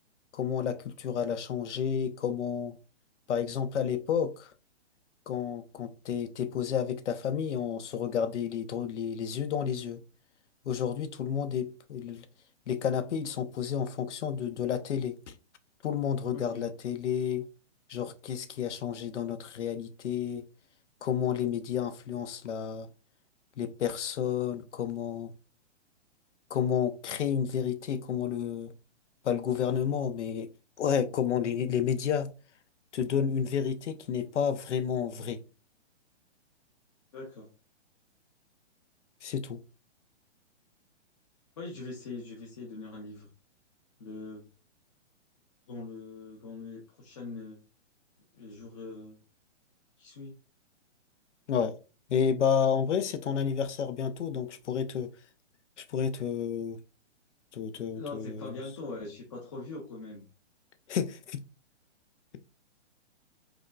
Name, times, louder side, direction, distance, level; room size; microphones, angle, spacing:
voice 1, 0.3-2.7 3.3-4.5 5.3-10.0 10.6-12.2 12.7-15.3 15.8-17.5 17.9-20.4 21.0-22.9 23.6-25.3 26.5-28.7 29.2-30.5 30.8-32.3 32.9-35.4 39.2-39.6 51.5-51.7 52.1-55.1 55.8-56.8 57.5-58.5 60.9-61.4, left 8 dB, 75° left, 0.7 m, -30 dB
voice 2, 16.3-16.6 37.1-37.5 41.6-43.3 44.0-44.4 45.7-47.6 48.3-49.2 50.0-50.4 57.9-60.2, left 3 dB, 30° left, 0.6 m, -42 dB
4.8 x 2.1 x 2.3 m
hypercardioid pair, 165°, 35 cm